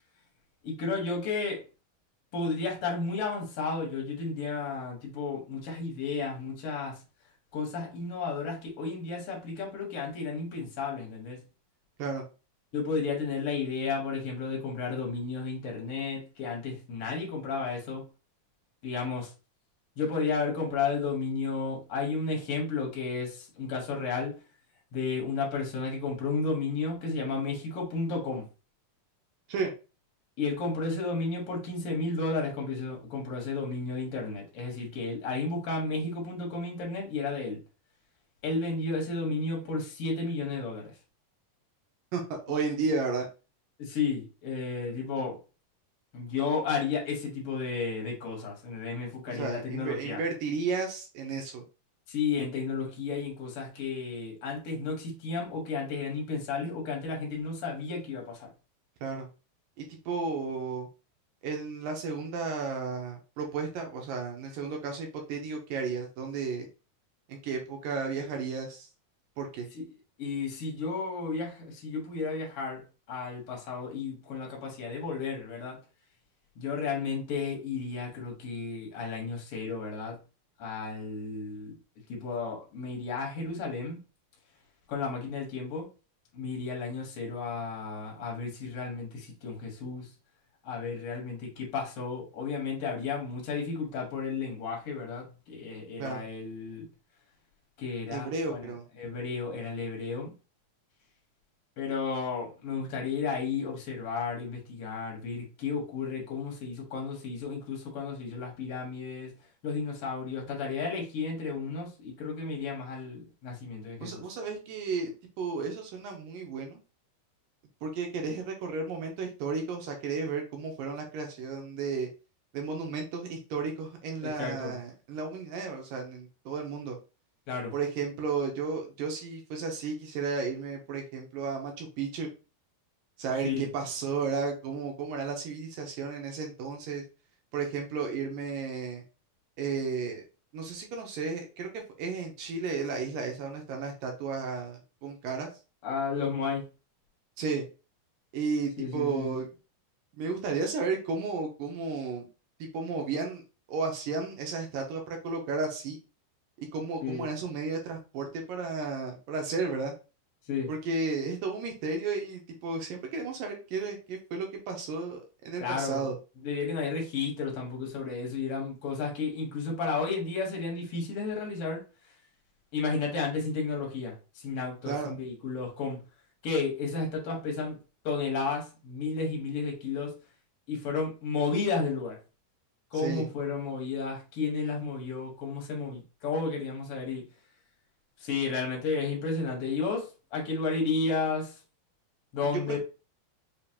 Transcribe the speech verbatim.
Y creo yo que podría estar muy avanzado. Yo, yo tendría tipo muchas ideas, muchas cosas innovadoras que hoy en día se aplican, pero que antes eran impensables, ¿entendés? Claro. Yo podría tener la idea, por ejemplo, de comprar dominios de internet, que antes nadie compraba eso. Digamos, yo podría haber comprado el dominio. Hay un ejemplo que es un caso real de una persona que compró un dominio que se llama mexico punto com. Sí, Y él compró ese dominio por quince mil dólares, compró ese, compró ese dominio de internet. Es decir, que él, ahí buscaba mexico punto com en internet y era de él. Él vendió ese dominio por siete millones de dólares. hoy en día, ¿verdad? Sí, eh, tipo, yo haría ese tipo de, de cosas, ¿entendés? Me O enfocaría en la sea, inver- tecnología. invertirías en eso. Sí, en tecnología y en cosas que antes no existían o que antes eran impensables o que antes la gente no sabía que iba a pasar. Claro. Y tipo, en la segunda propuesta, o sea, en el segundo caso hipotético, ¿qué harías? ¿Dónde, en qué época viajarías? ¿Por qué? Sí, y si yo viaj- si yo pudiera viajar al pasado y con la capacidad de volver, ¿verdad? Yo realmente iría, creo que al año cero, ¿verdad? Al tipo, me iría a Jerusalén con la máquina del tiempo, me iría al año cero a, a ver si realmente existió un Jesús, a ver realmente qué pasó. Obviamente habría mucha dificultad por el lenguaje, ¿verdad? Que era Claro, el, que era, hebreo, bueno, creo. hebreo, era el hebreo. Pero me gustaría ir ahí, observar, investigar, ver qué ocurre, cómo se hizo, cuándo se hizo, incluso cuándo se hizo las pirámides, los dinosaurios. Trataría de elegir entre unos y creo que me iría más al nacimiento de Vos, vos Jesús. sabés que, tipo, eso suena muy bueno, porque querés recorrer momentos históricos, o sea, querés ver cómo fueron la creación de, de monumentos históricos en Exacto, la, en la humanidad, o sea, en todo el mundo. Por claro. ejemplo, yo, yo si fuese así, quisiera irme, por ejemplo, a Machu Picchu, saber qué Sí, pasó, ¿verdad? Cómo, cómo era la civilización en ese entonces. Por ejemplo, irme, eh, no sé si conoces, creo que es en Chile, la isla esa donde están las estatuas con caras. a los Moai. Sí, y Sí, sí, tipo, sí. me gustaría saber cómo, cómo, tipo, movían o hacían esas estatuas para colocar así y cómo, cómo era Sí, su medio de transporte para, para hacer, ¿verdad? sí. Porque es todo un misterio y tipo, siempre queremos saber qué, qué fue lo que pasó en el Claro, pasado. debido a que no hay registros tampoco sobre eso y eran cosas que incluso para hoy en día serían difíciles de realizar. Imagínate antes sin tecnología, sin autos, sin Claro, vehículos, con que esas estatuas pesan toneladas, miles y miles de kilos y fueron movidas del lugar. ¿Cómo sí, fueron movidas? ¿Quiénes las movió? ¿Cómo se movió? ¿Cómo lo queríamos saber? Y sí, realmente es impresionante. ¿Y vos? ¿A qué lugar irías? yo, pe- ¿Dónde?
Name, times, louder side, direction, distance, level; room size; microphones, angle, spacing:
voice 1, 0.6-1.6 2.3-7.0 7.5-11.4 12.7-18.1 18.8-19.3 20.0-24.4 24.9-28.4 30.4-37.6 38.4-40.9 43.8-45.4 46.1-50.2 52.1-58.5 69.7-69.8 70.2-75.8 76.6-80.2 80.6-81.8 82.1-84.0 84.9-85.9 86.3-90.1 90.6-96.8 97.8-98.7 99.0-100.3 101.8-109.3 109.6-114.2 124.2-124.7 127.5-127.7 133.4-133.7 145.8-146.6 148.8-149.4 157.0-157.3 160.5-160.7 165.6-166.1 166.4-171.8 172.7-176.0 176.4-177.8 178.0-180.1 180.7-182.2 182.9-187.2 188.2-191.6 192.3-192.8, left 4 dB, 85° left, 1.2 m, -33 dB
voice 2, 42.5-43.3 49.4-51.6 59.0-59.3 59.8-60.9 61.4-66.7 67.3-68.9 69.4-69.7 96.0-96.2 98.1-98.8 114.0-116.8 117.8-122.1 122.5-127.0 127.7-132.3 133.2-137.0 137.5-139.0 139.6-140.2 140.5-141.7 142.0-145.5 147.4-147.7 148.3-149.5 150.2-152.3 152.6-153.4 153.7-156.0 156.6-159.9 160.7-166.1 174.9-175.1 182.9-183.2 192.7-192.8, right 4 dB, 75° right, 2.1 m, -33 dB
6.9 x 2.4 x 2.8 m
omnidirectional pair, 4.6 m